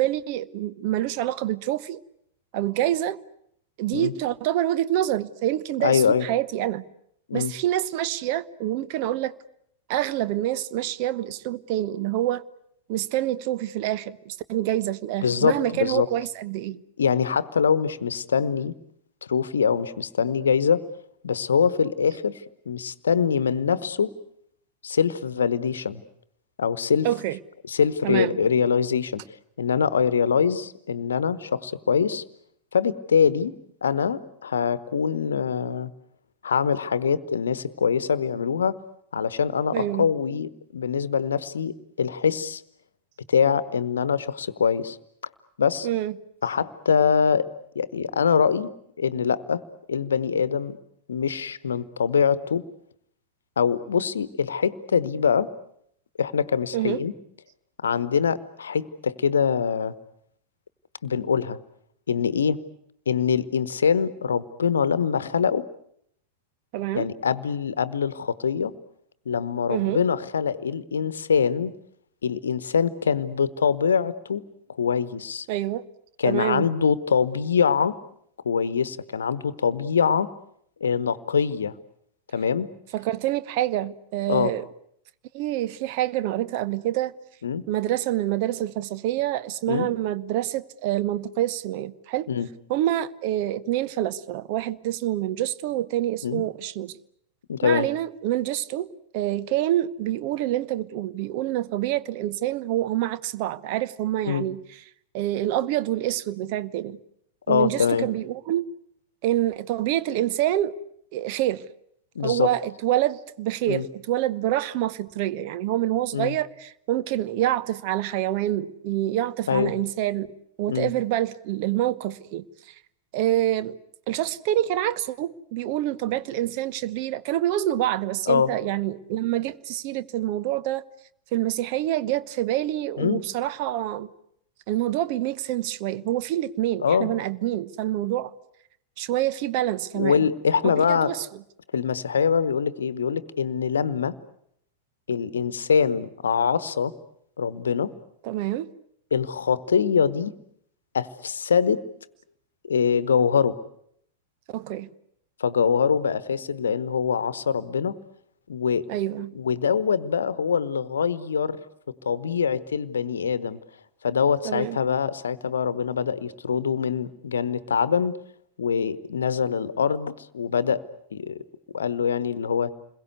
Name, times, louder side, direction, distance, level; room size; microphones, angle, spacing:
voice 1, 0.0-2.0 2.5-3.2 3.8-6.8 7.3-9.4 9.9-12.4 12.9-16.8 27.0-27.4 28.0-28.4 39.7-40.1 45.8-46.1 56.7-57.0 66.7-67.1 69.7-70.0 75.5-75.9 76.2-76.7 82.9-84.7 85.3-87.1 87.7-92.3 92.7-96.9 97.6-104.6 105.1-107.0 107.5-108.6 109.2-110.7 111.1-111.6 112.2-120.3 120.6-122.7 123.1-123.8 124.1-130.8 131.3-134.1 134.7-138.3 139.0-140.3 140.6-141.3 148.2-148.7 154.5-154.9 158.9-159.3 164.4-164.8, right 13 dB, 45° right, 1.0 m, -26 dB
voice 2, 5.8-6.3 7.3-7.5 15.2-16.1 17.0-18.7 19.3-20.8 21.2-24.1 24.8-26.0 26.6-27.1 27.7-29.2 29.6-32.2 32.7-33.5 33.8-35.9 36.4-38.8 39.1-42.6 43.3-45.0 45.6-45.9 46.4-47.5 47.7-48.7 49.0-49.6 49.9-50.8 51.1-52.7 53.6-55.5 56.2-57.1 57.8-59.9 61.0-61.6 62.1-62.6 63.1-65.7 66.9-68.7 69.3-71.7 72.2-74.4 74.8-75.5 76.2-78.0 78.4-80.3 80.8-81.7 82.3-82.7 84.3-84.5 87.4-87.6 89.7-89.9 92.3-92.5 96.2-96.4 97.5-97.9 104.2-104.4 107.5-108.1 112.1-112.5 113.7-113.9 116.1-116.3 119.5-119.7 120.7-120.9 128.3-128.5 133.0-133.2 136.8-137.1 139.9-141.1 141.7-144.2 145.1-146.9 147.4-147.9 149.1-150.3 150.9-151.8 152.7-153.6 155.4-158.0 158.5-158.9 159.3-161.6 162.0-163.6 164.0-168.2 168.6-170.8 171.1-171.4 171.7-172.7, left 6 dB, 70° left, 1.0 m, -23 dB
29.5 x 22.0 x 8.1 m
figure-of-eight pair, 90°, 0 cm